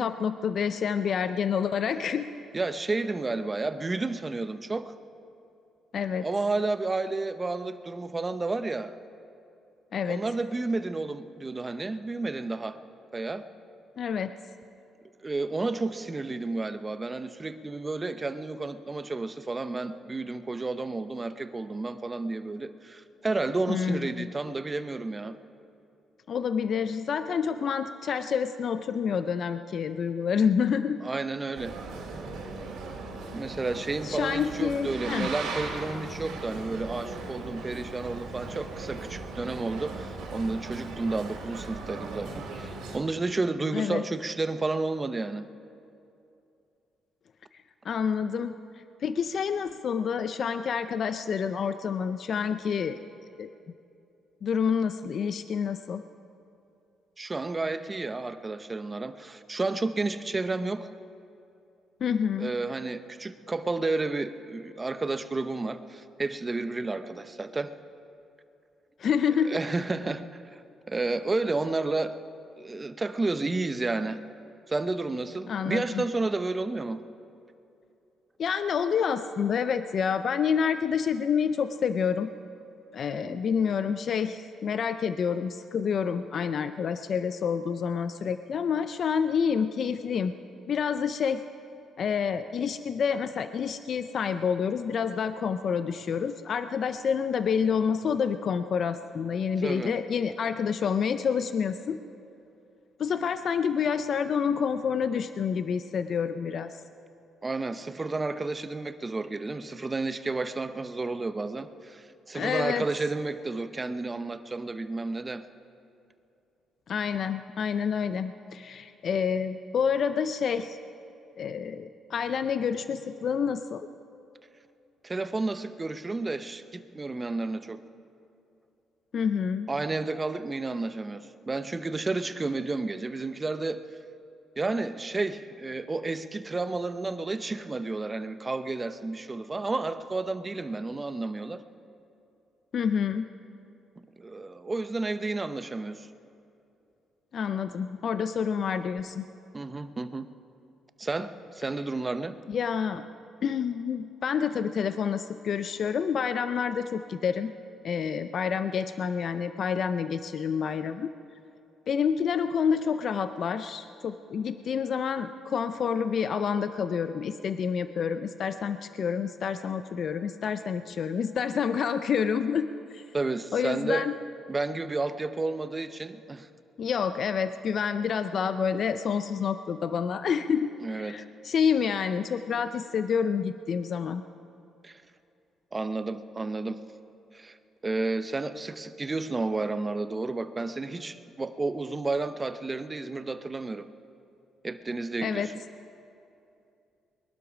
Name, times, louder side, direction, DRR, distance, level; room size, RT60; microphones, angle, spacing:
voice 1, 0.0-2.3 5.9-6.3 9.9-10.2 14.0-14.3 23.7-24.3 26.3-31.0 34.0-35.3 43.7-44.0 47.8-48.5 49.0-53.0 53.4-53.5 54.4-56.0 62.0-62.5 69.0-69.6 75.5-76.0 78.4-82.3 82.9-90.3 90.7-91.4 92.0-102.0 103.0-106.7 112.3-112.9 116.9-120.8 121.4-123.9 129.1-129.7 142.7-143.3 147.3-149.3 152.5-153.1 153.4-157.5 157.8-161.1 161.9-172.7 172.9-173.0 173.5-174.1 176.8-184.2 195.2-195.5, left 7 dB, 55° left, 10 dB, 0.5 m, -28 dB
voice 2, 2.5-4.9 6.2-8.9 10.0-12.8 13.1-13.4 15.2-25.4 31.0-31.7 33.3-45.4 57.2-60.9 62.4-67.7 69.4-70.2 70.5-70.6 70.9-72.2 72.6-74.2 74.7-77.0 83.1-83.4 99.6-99.9 107.4-115.4 125.0-127.8 129.7-133.8 134.6-141.6 144.2-146.1 149.5-150.3 151.0-152.4 173.1-174.1 174.5-176.5 180.8-181.2 184.8-185.0 185.7-186.8 187.3-187.6 187.8-193.8 194.6-195.5, right 3 dB, 25° right, 11 dB, 0.7 m, -31 dB
Boat Water vehicle, 31.5-43.0, right 3 dB, 80° right, 2.6 m, -38 dB
21.0 x 12.0 x 5.0 m, 2.7 s
cardioid pair, 90°, 0 cm